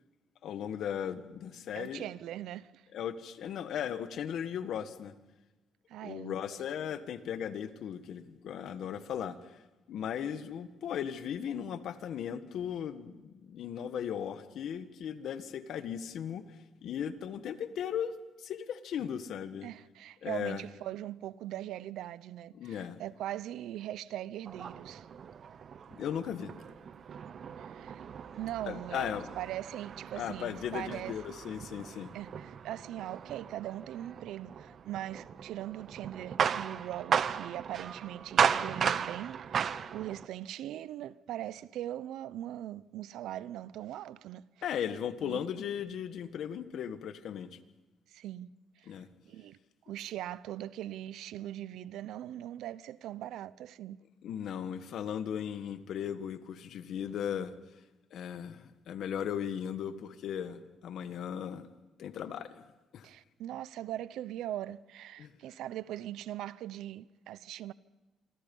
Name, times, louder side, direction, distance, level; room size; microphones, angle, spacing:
voice 1, 0.4-2.0 2.9-5.1 6.0-9.6 9.9-16.6 16.8-19.7 20.2-20.6 22.5-23.0 25.9-26.5 28.7-29.3 30.2-32.1 44.6-47.6 48.9-49.1 54.2-57.5 58.1-61.7 62.0-62.7 62.9-63.1 65.2-65.3, left 8 dB, 70° left, 1.5 m, -37 dB
voice 2, 1.7-2.9 5.9-6.4 19.6-25.1 27.6-28.0 28.4-31.1 32.1-44.4 45.2-45.5 48.1-48.5 48.8-49.0 49.3-49.6 49.9-54.0 63.0-67.7, right 13 dB, 85° right, 0.7 m, -40 dB
sound 1, 24.5-40.3, right 7 dB, 50° right, 0.8 m, -36 dB
26.5 x 26.0 x 5.5 m
cardioid pair, 115°, 0 cm